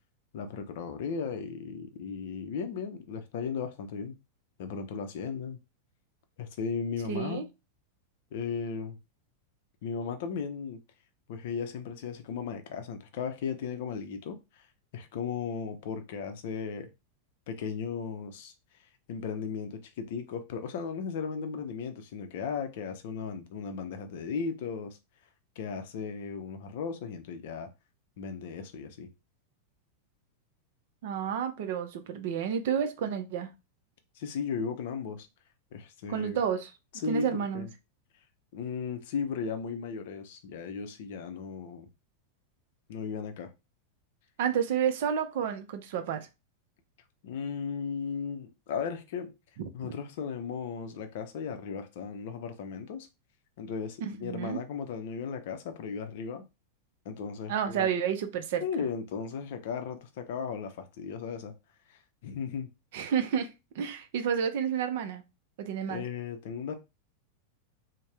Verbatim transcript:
la Procuraduría y, y bien, bien, le está yendo bastante bien. De pronto la ascienden. Este, mi mamá, Sí, eh, mi mamá también, pues ella siempre ha sido así como ama de casa, entonces cada vez que ella tiene como alguito, es como porque hace pequeños emprendimientos chiquiticos, pero, o sea, no necesariamente emprendimientos, sino que, ah, que hace una ban- unas bandejas de deditos, que hace unos arroces y entonces ya vende eso y así. ah, pero súper bien. ¿Y tú vives con ella? Sí, sí, yo vivo con ambos. ¿Con los Este, dos? sí, ¿Tienes porque, hermanos? mm, sí, pero ya muy mayores, ya ellos sí ya no, no viven acá. Ah, entonces tú vives solo con, con tus papás. Mm, a ver, es que nosotros tenemos la casa y arriba están los apartamentos. Entonces, mi Ujú. hermana como tal no vive en la casa, pero vive arriba. Entonces, Ah, o sea, como, vive ahí súper sí, cerca. entonces a cada rato está acá abajo, la fastidiosa esa. ¿Y por eso tienes una hermana? ¿O tienes más? Eh, tengo una,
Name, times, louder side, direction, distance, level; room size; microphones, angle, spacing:
voice 1, 0.3-4.1 4.6-5.6 6.4-7.4 8.3-9.0 9.8-10.8 11.3-14.4 14.9-16.9 17.5-18.5 19.1-25.0 25.6-27.7 28.2-29.1 34.2-35.3 35.7-36.4 37.0-37.7 38.5-41.9 42.9-43.5 47.2-49.3 49.7-53.1 53.6-56.4 57.0-57.9 58.6-61.5 61.9-62.7 65.9-66.7, left 6 dB, 55° left, 0.5 m, -36 dB
voice 2, 7.1-7.5 31.0-33.5 36.1-36.7 37.1-37.7 44.4-46.3 49.6-50.0 54.0-54.6 57.5-58.6 62.9-63.5 63.8-65.2 65.6-66.0, right 8 dB, 50° right, 0.5 m, -30 dB
2.6 x 2.1 x 3.2 m
figure-of-eight pair, 90°, 0 cm